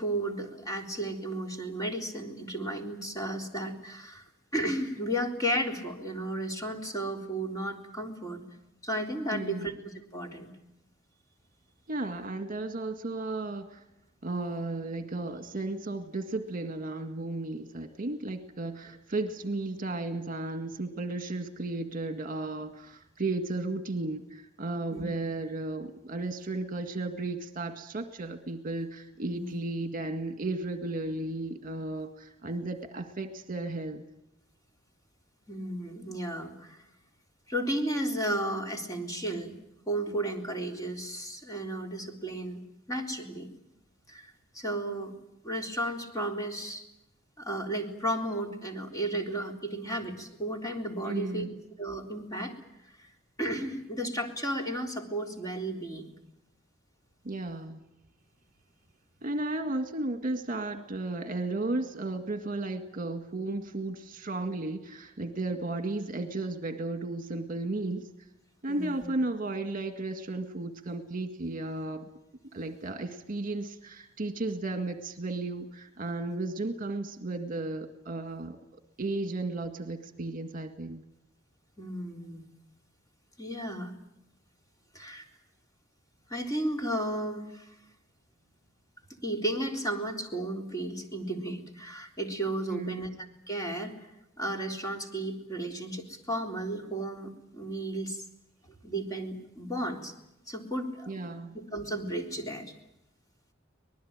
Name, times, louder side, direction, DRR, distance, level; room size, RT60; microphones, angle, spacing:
voice 1, 0.0-4.2 4.5-8.4 8.8-9.7 10.1-10.5 24.9-25.0 29.3-29.5 35.5-36.8 37.5-39.5 39.9-42.6 42.9-43.5 44.1-45.2 45.4-46.8 47.4-51.5 51.8-52.5 53.0-53.1 53.4-56.1 68.7-69.1 81.8-82.5 83.4-83.9 84.9-85.2 86.3-87.7 89.2-93.1 93.5-93.9 94.4-98.2 98.8-100.1 100.5-101.1 101.5-102.7, right 1 dB, 20° left, 2 dB, 3.8 m, -33 dB
voice 2, 9.3-9.7 11.9-13.8 14.2-34.0 51.1-51.6 57.3-57.8 59.2-68.1 68.6-72.1 72.5-78.6 79.0-81.0 92.7-93.1 101.1-101.5, right 2 dB, 45° right, 7 dB, 1.9 m, -34 dB
25.5 x 20.0 x 8.9 m, 0.84 s
head